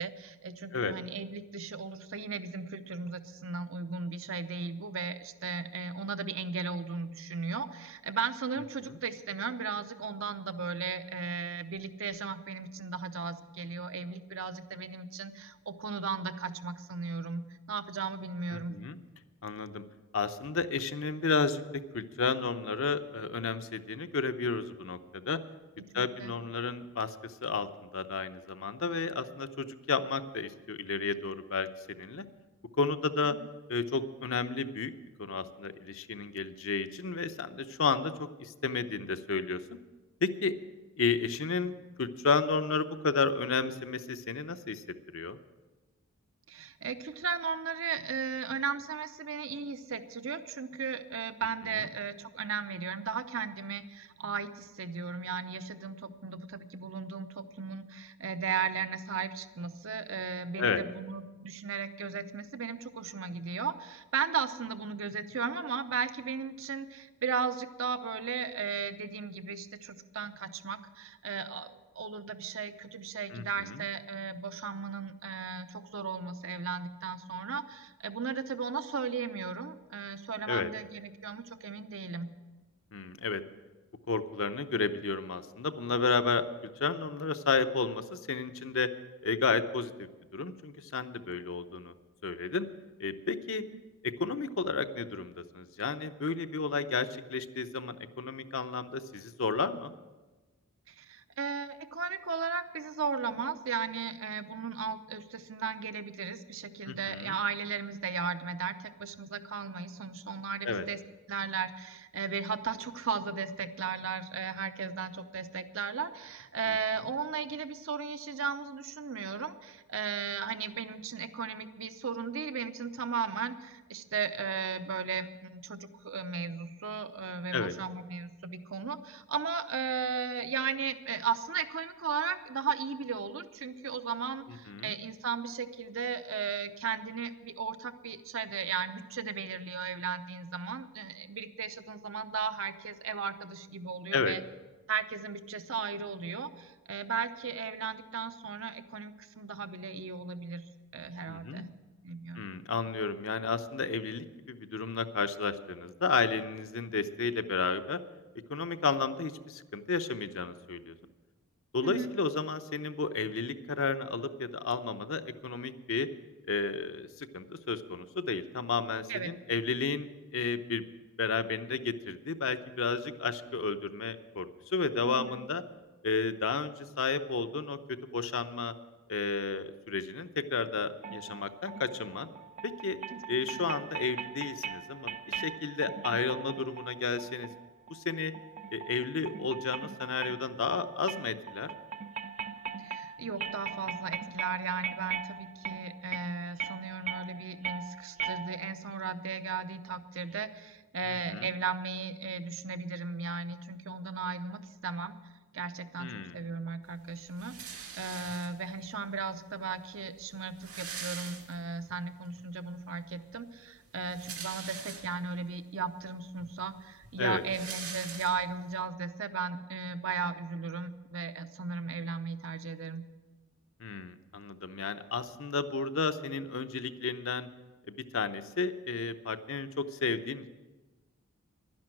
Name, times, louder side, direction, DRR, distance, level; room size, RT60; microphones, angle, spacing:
voice 1, 0.0-18.7 25.9-26.3 33.4-33.5 46.5-82.3 100.9-111.0 111.3-144.4 144.9-150.6 150.9-151.7 152.0-152.5 161.8-162.1 169.1-169.3 175.0-175.4 183.1-183.7 192.8-205.1 205.5-223.0, right 5 dB, 60° right, 12 dB, 0.7 m, -36 dB
voice 2, 18.5-19.0 19.4-19.8 20.1-21.6 21.9-25.4 25.9-27.2 27.4-32.2 32.8-33.4 33.7-34.9 35.2-39.6 40.2-40.5 41.0-41.7 42.0-44.8 45.1-45.4 51.7-51.8 60.6-60.8 73.3-73.8 80.5-80.7 82.9-83.4 84.1-86.5 86.8-88.9 89.2-91.9 92.2-92.7 93.0-93.6 94.0-99.9 106.9-107.4 110.6-110.9 116.7-116.8 127.5-127.7 134.7-135.0 144.1-144.3 151.3-151.6 152.3-158.0 158.5-160.9 161.7-166.1 166.5-170.8 171.2-175.6 176.0-177.8 178.1-178.7 179.1-182.3 182.6-183.0 183.3-187.5 187.9-188.3 188.7-191.7 201.1-201.5 206.0-206.4 217.2-217.4 223.8-227.5 227.9-230.5, left 4 dB, 60° left, 11 dB, 0.7 m, -32 dB
sound 1, 181.0-198.9, right 8 dB, 30° right, 0.4 m, -40 dB
sound 2, 207.4-208.8 209.7-209.8 210.0-210.1 210.3-211.9 212.4-212.5 213.9-215.4 216.0-216.1 216.4-218.7, right 7 dB, 85° right, 2.3 m, -43 dB
11.5 x 10.5 x 7.7 m, 1.2 s
head